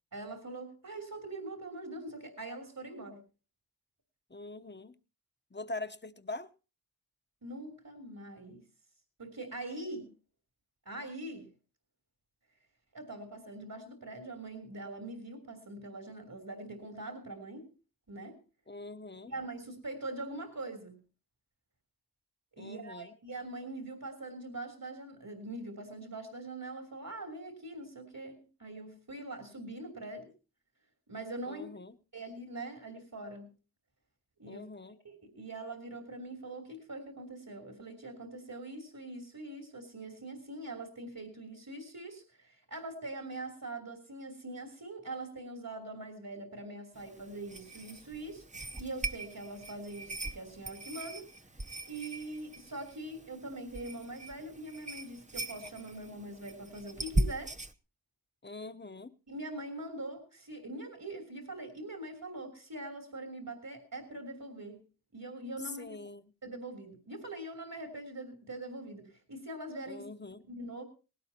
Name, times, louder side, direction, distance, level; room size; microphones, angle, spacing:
voice 1, 0.1-3.2 7.4-8.6 9.2-10.1 10.8-11.5 12.9-17.7 18.1-18.4 19.3-21.0 22.5-30.3 31.1-31.7 32.1-33.5 34.4-34.7 35.0-48.5 48.8-51.3 51.9-57.5 59.3-64.8 65.1-65.9 66.4-70.0 70.5-70.8, right 2 dB, 65° right, 3.2 m, -43 dB
voice 2, 4.3-5.0 5.5-6.5 18.7-19.3 22.6-23.1 31.5-31.9 34.5-35.0 58.4-59.1 65.8-66.3 69.9-70.4, left 2 dB, 30° left, 0.9 m, -43 dB
sound 1, 47.0-57.7, right 1 dB, 20° right, 0.8 m, -39 dB
19.0 x 17.0 x 2.9 m
wide cardioid pair, 60°, 35 cm